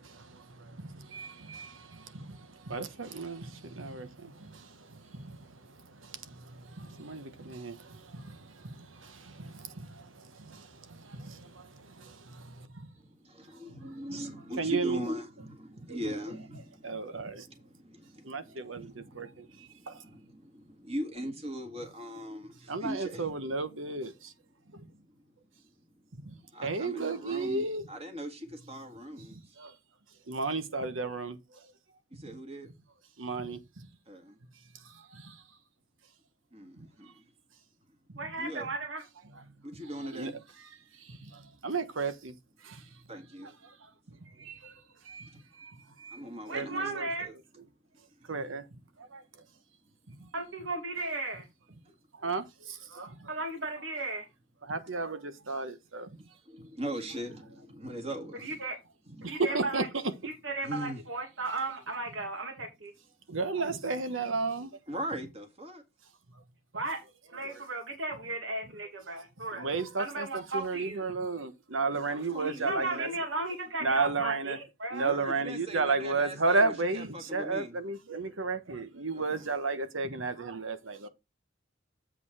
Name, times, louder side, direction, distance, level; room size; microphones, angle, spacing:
voice 1, 0.0-12.9 13.8-14.2 14.5-15.0 15.8-16.0 16.3-16.5 16.8-17.5 18.2-20.1 22.7-24.3 24.7-24.9 26.1-27.9 29.2-29.7 30.3-31.7 32.2-32.4 32.6-32.7 33.2-33.9 34.7-35.4 36.8-37.1 38.1-38.8 39.3-43.0 43.4-43.9 44.4-46.2 46.5-47.3 48.2-48.6 49.0-49.2 50.1-50.3 50.6-50.7 51.3-51.4 52.1-53.8 54.6-56.2 56.6-56.7 57.1-57.3 59.2-60.2 60.7-60.8 61.6-61.7 63.3-65.3 66.3-66.4 66.8-67.7 68.1-68.3 68.7-68.8 69.4-73.1 73.8-74.6 74.9-81.1, right 3 dB, 90° right, 1.3 m, -35 dB
voice 2, 13.0-23.2 26.5-29.4 32.1-32.7 34.1-34.4 36.5-37.2 38.4-38.7 39.6-40.4 43.1-43.5 44.1-44.2 45.3-45.4 46.1-46.8 47.2-47.3 51.9-52.0 56.5-58.6 59.1-59.4 60.6-61.0 64.9-65.8 72.1-73.2 75.0-77.7 79.2-79.4, equal, 30° right, 1.9 m, -40 dB
voice 3, 38.1-39.0 46.5-47.3 50.3-51.5 53.3-54.3 58.3-58.8 59.2-59.9 60.2-62.9 66.7-67.0 67.3-69.7 70.0-71.0 72.4-75.1, right 2 dB, 70° right, 2.3 m, -35 dB
8.1 x 4.9 x 4.9 m
head